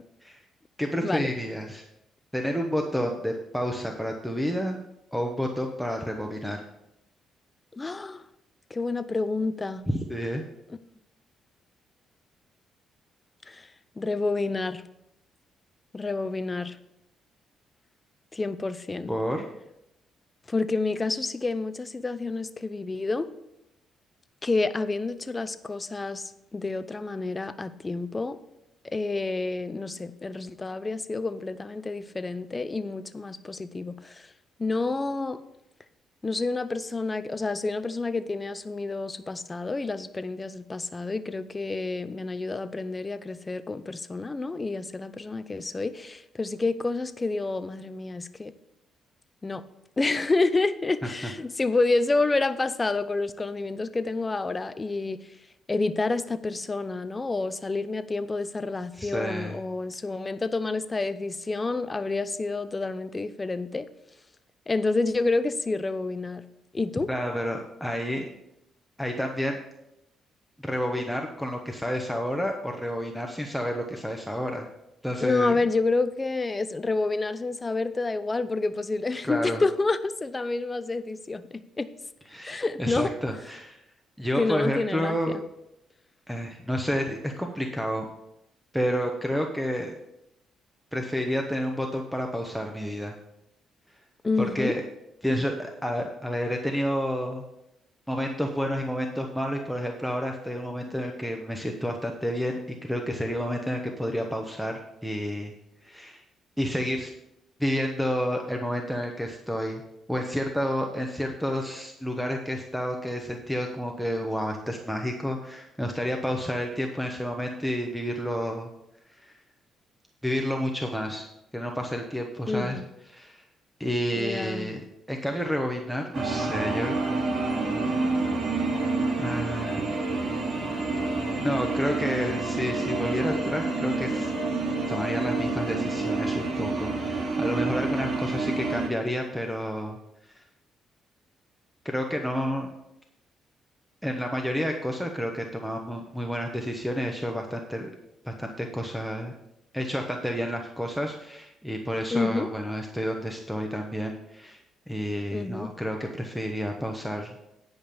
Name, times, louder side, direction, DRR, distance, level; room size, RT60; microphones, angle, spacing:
voice 1, 0.8-1.8 2.3-4.8 5.1-6.6 9.9-10.4 19.1-19.5 58.9-59.6 67.1-68.2 69.0-69.6 70.6-74.7 75.0-75.6 79.2-79.6 82.3-83.8 84.2-85.4 86.3-88.1 88.7-89.9 90.9-93.2 94.4-94.8 95.2-97.4 98.1-105.5 105.8-106.2 106.6-107.1 107.6-109.8 110.1-118.7 119.2-119.3 120.2-121.3 121.5-122.8 123.1-123.4 123.8-127.0 129.2-129.9 131.4-134.3 134.9-140.0 140.3-140.4 141.8-142.7 144.0-147.9 148.2-149.3 149.7-154.6 154.9-157.3, equal, ahead, 2 dB, 1.0 m, -30 dB
voice 2, 7.7-8.2 8.7-9.8 13.5-13.7 14.0-14.8 15.9-16.8 18.3-19.1 20.5-23.3 24.4-28.4 28.8-34.3 34.6-35.4 36.2-48.5 49.4-49.6 50.0-55.2 55.7-63.9 64.7-66.4 66.7-67.1 75.2-81.9 82.4-83.1 84.4-85.2 94.2-94.8 122.5-122.9 124.2-124.7 152.1-152.5 155.3-155.7, left 3 dB, 25° left, 12 dB, 0.7 m, -29 dB
sound 1, 126.1-138.9, right 3 dB, 55° right, 2.4 m, -28 dB
9.9 x 5.3 x 6.8 m, 0.84 s
cardioid pair, 90°, 0 cm